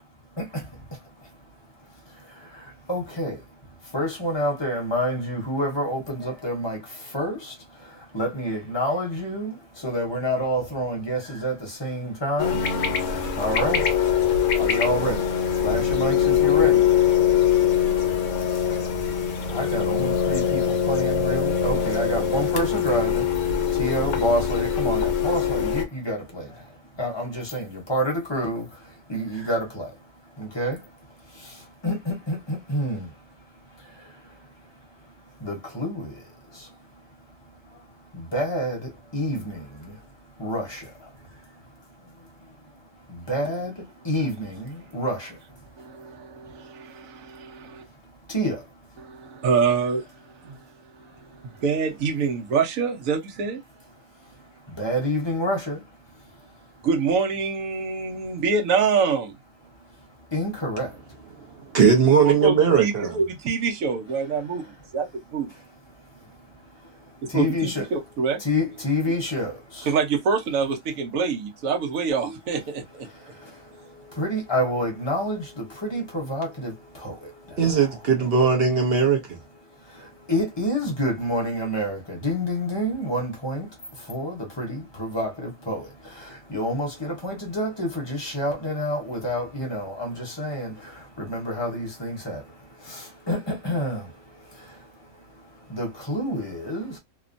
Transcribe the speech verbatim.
Okay, first one out there, and mind you, whoever opens up their mic first, let me acknowledge you so that we're not all throwing guesses at the same time. All right, are y'all ready? Flash your mics if you're ready. I got only three people playing, really? Okay, I got one person driving. T O, Boss Lady, come on now. Boss Lady, you, you got to play that. I'm just saying, you're part of the crew. You, you got to play, okay? The clue is Bad Evening, Russia. Bad Evening, Russia. Tia. Uh, Bad Evening, Russia? Is that what you said? Bad Evening, Russia. Good Morning, Vietnam. Incorrect. Good Morning, oh, America. T V, T V shows, right? Not movies. That's a movie. It's T V shows, show, correct? T- TV shows. Because like your first one, I was thinking Blade, so I was way off. Pretty. I will acknowledge the pretty provocative poet. Is it Good Morning, America? It is Good Morning, America. Ding, ding, ding. One point for the pretty provocative poet. You almost get a point deducted for just shouting it out without, you know, I'm just saying, remember how these things happen. The clue is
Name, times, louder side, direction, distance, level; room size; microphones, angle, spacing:
voice 1, 2.9-3.4 3.9-6.8 7.1-7.5 8.1-9.6 9.8-12.6 13.4-13.8 14.5-15.2 15.6-16.8 19.5-23.2 23.8-26.5 27.0-28.6 29.1-29.9 30.4-30.8 31.8-33.1 35.4-36.1 38.1-38.8 39.1-39.9 40.4-40.8 43.1-43.7 44.0-45.3 48.3-48.6 54.8-55.8 60.3-60.9 67.3-67.9 68.4-69.8 74.2-76.7 77.0-77.1 80.3-83.7 84.1-85.9 86.5-90.7 91.2-92.4 92.9-93.0 93.3-94.0 95.7-96.9, equal, 25° left, 0.8 m, -27 dB
sound 1, 12.4-25.8, left 8 dB, 65° left, 1.0 m, -22 dB
voice 2, 45.8-47.8 49.0-50.0 50.4-50.6 51.4-53.6 56.8-59.3 62.2-64.6 64.9-65.5 67.2-68.4 69.9-73.1, right 5 dB, 75° right, 1.1 m, -25 dB
voice 3, 61.6-63.2 77.6-79.4, right 6 dB, 50° right, 0.8 m, -19 dB
2.9 x 2.1 x 2.5 m
omnidirectional pair, 1.5 m